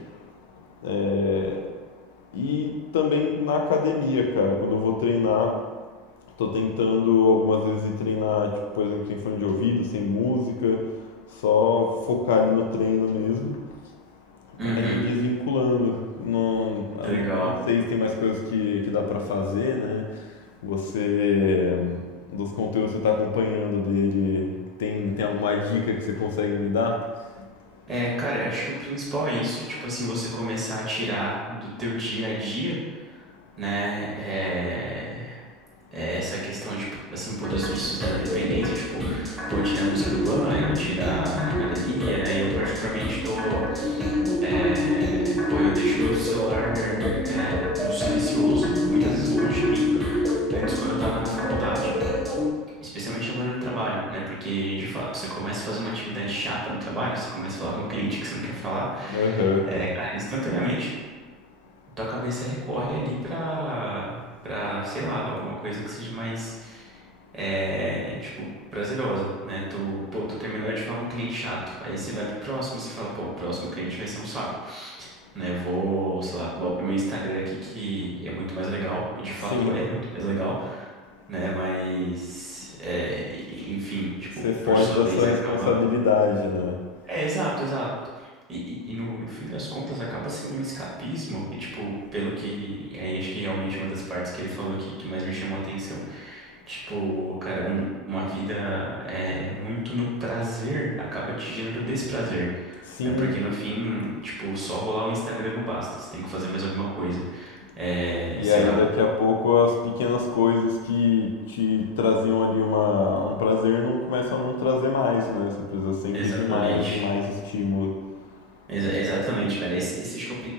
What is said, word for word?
É, e também na academia, cara, quando eu vou treinar, tô tentando algumas vezes ir treinar, tipo, por exemplo, sem fone de ouvido, sem música, só focar no treino mesmo, uhum. e desvinculando. Não, Legal. Não sei se tem mais coisas que, que dá pra fazer, né? Você, dos conteúdos que você está acompanhando dele, tem, tem alguma dica que você consegue me dar? É, cara, acho que o principal é isso, tipo assim, você começar a tirar do teu dia a dia, né, é, é essa questão de, assim, por das suas dependências, tipo, pô, tirar a música do banho, tirar a academia, né, eu praticamente tô, é, pô, eu deixo o celular é, no silencioso, muitas vezes longe de mim, antes quando eu tava na faculdade, especialmente agora no trabalho, né? Porque de fato você começa a fazer uma atividade chata no trabalho, você começa a falar com um cliente que você não quer falar, uhum. é, cara, instantaneamente tua cabeça recorre ali pra, pra, sei lá, alguma coisa que seja mais é, tipo, prazerosa, né? Tu, pô, tu terminou de falar com um cliente chato, aí você vai pro próximo, você fala, pô, o próximo cliente vai ser um saco. Né, vou, sei lá, vou abrir meu Instagram aqui que é muito mais legal, de fato Sim. é muito mais legal, né, mas, é, enfim, tipo... Você foge da sua responsabilidade, né? É, exato, exato. E, e no fim das contas acaba sendo um escapismo, e tipo, pelo que, é, acho que realmente uma das partes que ele falou aqui que mais me chamou a atenção, tipo, cara, uma vida é, muito no prazer acaba te gerando desprazer. Sim. Porque no fim, tipo, só rolar o Instagram não basta, você tem que fazer mais alguma coisa. É, e aí daqui a pouco as pequenas coisas que te traziam ali uma, um prazer não começam a não trazer mais, né? Você precisa sempre de mais, mais estímulo. Exa- exatamente, cara. Esse, esse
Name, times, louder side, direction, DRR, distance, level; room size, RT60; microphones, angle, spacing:
voice 1, 0.8-1.6 2.3-5.5 6.4-10.8 11.4-13.5 14.6-20.1 20.6-22.0 22.3-24.5 24.8-27.0 59.1-59.7 79.5-79.8 84.4-86.8 103.0-103.3 108.3-117.9, left 5 dB, 90° left, 3 dB, 0.4 m, -24 dB
voice 2, 14.6-15.0 17.0-17.6 27.9-33.3 33.6-35.4 35.9-51.9 52.8-60.9 62.0-67.0 67.3-75.1 75.3-80.9 81.3-85.8 87.0-108.7 116.1-117.0 118.7-120.5, right 1 dB, 35° right, -6 dB, 1.0 m, -30 dB
sound 1, 37.4-52.5, left 1 dB, 15° right, 0.7 m, -26 dB
2.7 x 2.5 x 2.4 m, 1.4 s
supercardioid pair, 95°, 0 cm